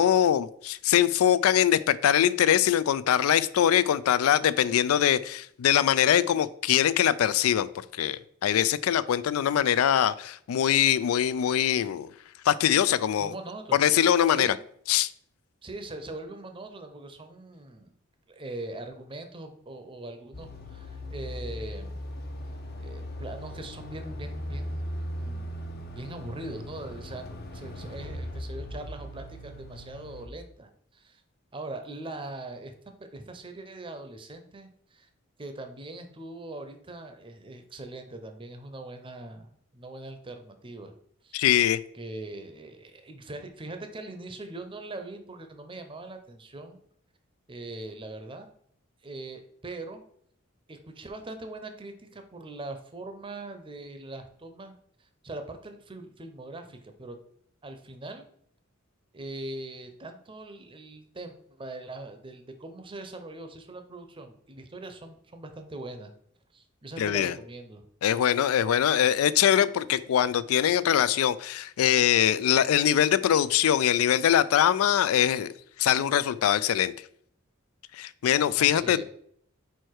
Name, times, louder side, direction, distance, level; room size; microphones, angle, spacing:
voice 1, 0.0-12.1 12.4-13.3 13.7-14.5 14.9-15.1 41.3-41.8 67.0-67.3 68.0-75.5 75.8-76.9 77.9-79.0, left 10 dB, 90° left, 0.3 m, -23 dB
voice 2, 13.2-13.8 14.3-14.6 15.6-17.9 18.3-22.0 22.8-31.2 31.5-32.7 33.0-35.1 35.4-40.9 41.2-41.4 41.9-46.8 47.5-48.5 49.0-50.0 50.7-54.7 55.0-57.2 57.6-58.3 59.1-66.1 66.5-67.8 78.6-79.0, right 2 dB, 25° right, 0.7 m, -41 dB
sound 1, 20.3-30.3, left 1 dB, 50° left, 0.7 m, -38 dB
4.7 x 4.4 x 4.6 m
head